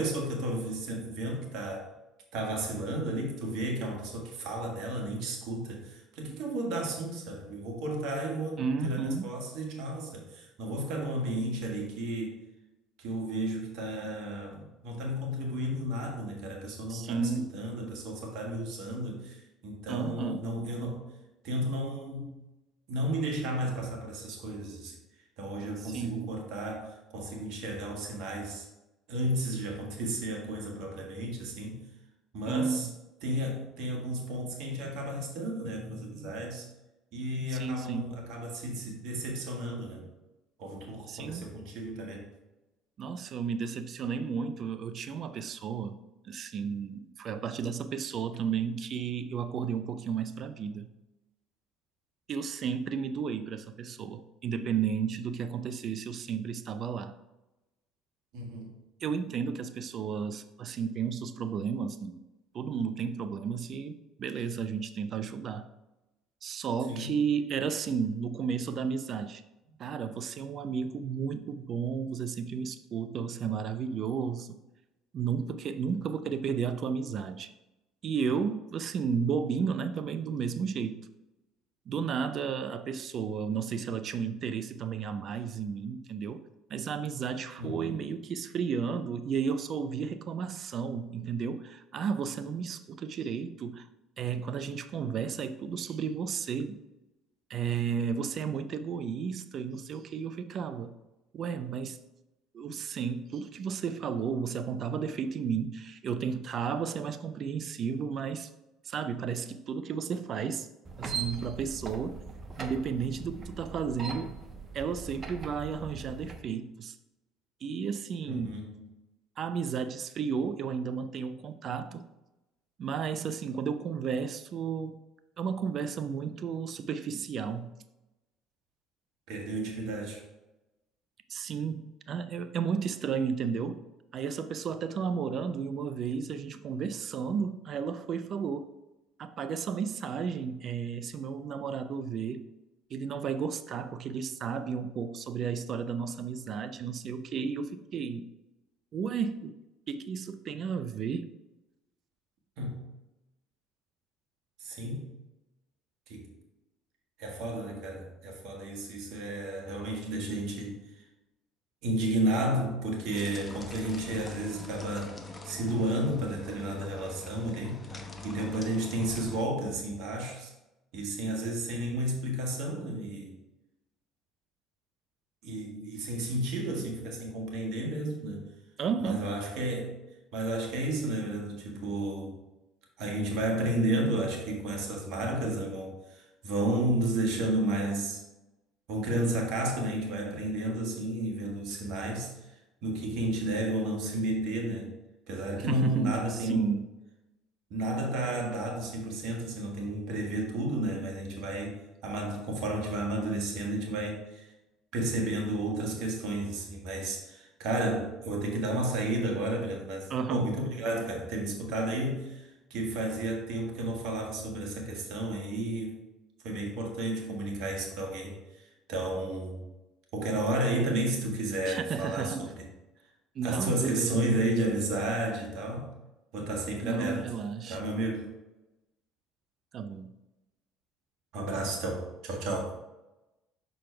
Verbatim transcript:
pessoa que eu tô vendo que tá, que tá vacilando ali, que tu vê que é uma pessoa que fala dela, nem te escuta. Por que que eu vou dar assunto, sabe? Eu vou cortar e vou virar minhas Uhum. costas e tchau, sabe? Não vou ficar num ambiente ali que, que eu vejo que tá, não tá me contribuindo nada, né, cara? A pessoa não tá me Sim. escutando, a pessoa só tá me usando. Então, Aham. não, eu não, tento não, não me deixar mais passar por essas coisas, assim. Então, hoje eu consigo Sim. cortar, consigo enxergar os sinais antes de acontecer a coisa propriamente, assim. Sim. Mas tem, a- tem alguns pontos que a gente acaba arrastando, né, com as amizades e Sim, acabam, sim. acaba se, se decepcionando, né? Como tu aconteceu Sim. contigo também. Nossa, eu me decepcionei muito. Eu, eu tinha uma pessoa, assim, foi a partir dessa pessoa também que eu acordei um pouquinho mais pra vida. Eu sempre me doei pra essa pessoa, independente do que acontecesse, eu sempre estava lá. Uhum. Eu entendo que as pessoas, assim, têm os seus problemas, né? Todo mundo tem problemas e beleza, a gente tenta ajudar. Só Sim. que era assim, no começo da amizade. Cara, você é um amigo muito bom, você sempre me escuta, você é maravilhoso. Nunca, que, nunca vou querer perder a tua amizade. E eu, assim, bobinho, né, também do mesmo jeito. Do nada, a pessoa, não sei se ela tinha um interesse também a mais em mim, entendeu? Mas a amizade foi Uhum. meio que esfriando, e aí eu só ouvia reclamação, entendeu? Ah, você não me escuta direito. É, quando a gente conversa, é tudo sobre você. É, você é muito egoísta e não sei o que. E eu ficava, ué, mas eu sei, tudo que você falou, você apontava defeito em mim, eu tentava ser mais compreensivo, mas, sabe, parece que tudo que você faz, assim, pra pessoa, independente do que tu tá fazendo, ela sempre vai arranjar defeitos. E, assim, Uhum. a amizade esfriou, eu ainda mantenho o contato, mas, assim, quando eu converso, é uma conversa muito superficial. Perdeu a intimidade. Sim, ah, é, é muito estranho, entendeu? Aí essa pessoa até tá namorando e uma vez a gente conversando, aí ela foi e falou: apaga essa mensagem, é, se o meu namorado ver, ele não vai gostar, porque ele sabe um pouco sobre a história da nossa amizade, não sei o quê. E eu fiquei, ué, o que que isso tem a ver? Hum. Sim. Que é foda, né, cara? É foda isso. Isso é realmente deixa a gente indignado, porque como que a gente às vezes acaba se doando para determinada relação ali, e depois a gente tem esses golpes assim baixos, e sem, às vezes sem nenhuma explicação, né? E, e, e sem sentido, assim, fica sem compreender mesmo, né? Mas eu Aham, acho que é, mas eu acho que é isso, né, Brando? Tipo, a gente vai aprendendo, eu acho que com essas marcas, né, vão, vão nos deixando mais, vão criando essa casca, né? A gente vai aprendendo assim e vendo os sinais no que, que a gente deve ou não se meter, né? Apesar que não, nada tem, sim, nada tá dado cem por cento, assim, não tem como prever tudo, né? Mas a gente vai, ama- conforme a gente vai amadurecendo, a gente vai percebendo outras questões, assim. Mas, cara, eu vou ter que dar uma saída agora, Breno, mas, pô, muito aham. obrigado, cara, por ter me escutado aí, que fazia tempo que eu não falava sobre essa questão aí, foi bem importante comunicar isso para alguém. Então, qualquer hora aí também, se tu quiser falar sobre as Não, tuas questões beleza. aí de amizade e tal, vou estar sempre Não, aberto, tá, relaxa. meu amigo? Tá bom. Um abraço, então. Tchau, tchau.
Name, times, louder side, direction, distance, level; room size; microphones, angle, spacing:
voice 1, 0.0-1.9 2.3-12.4 13.0-21.1 21.4-22.4 22.9-25.0 25.4-28.7 29.1-31.9 32.3-32.9 33.2-36.7 37.1-40.1 40.6-42.3 58.3-58.7 66.9-67.2 87.6-88.0 118.3-118.8 129.3-130.2 152.6-152.8 154.6-155.1 156.1-156.3 157.2-161.0 161.8-165.1 165.4-167.9 168.2-170.5 170.9-173.4 175.4-178.5 179.0-180.0 180.3-182.4 183.0-188.2 188.9-192.4 192.8-195.0 195.3-196.8 197.7-204.5 204.9-216.0 216.4-218.6 218.9-219.6 220.1-222.7 223.4-225.9 226.3-227.3 227.7-228.3 231.3-232.8, right 1 dB, 65° right, 1.6 m, -32 dB
voice 2, 8.6-9.3 16.9-17.6 19.9-20.5 25.8-26.4 32.5-32.9 37.5-38.1 41.1-41.5 43.0-50.9 52.3-57.1 59.0-62.2 62.5-65.7 66.4-69.4 69.8-74.6 75.1-77.5 78.0-81.1 81.9-93.9 94.2-96.8 97.5-100.9 101.3-102.0 102.5-108.5 108.8-110.7 111.0-112.2 112.6-114.3 114.7-117.0 117.6-118.6 119.4-122.1 122.8-125.0 125.4-127.7 131.3-133.8 134.1-138.7 139.2-142.5 142.9-148.3 148.9-149.6 149.9-151.3 178.8-179.3 195.7-196.9 210.1-210.5 221.7-222.4 223.4-224.5 226.8-227.8 229.7-230.1, right 6 dB, 50° right, 0.5 m, -33 dB
sound 1, 110.8-116.4, right 4 dB, 35° right, 1.0 m, -41 dB
sound 2, 163.1-169.4, left 3 dB, 25° left, 1.0 m, -44 dB
6.5 x 3.9 x 4.5 m
hypercardioid pair, 60°, 0 cm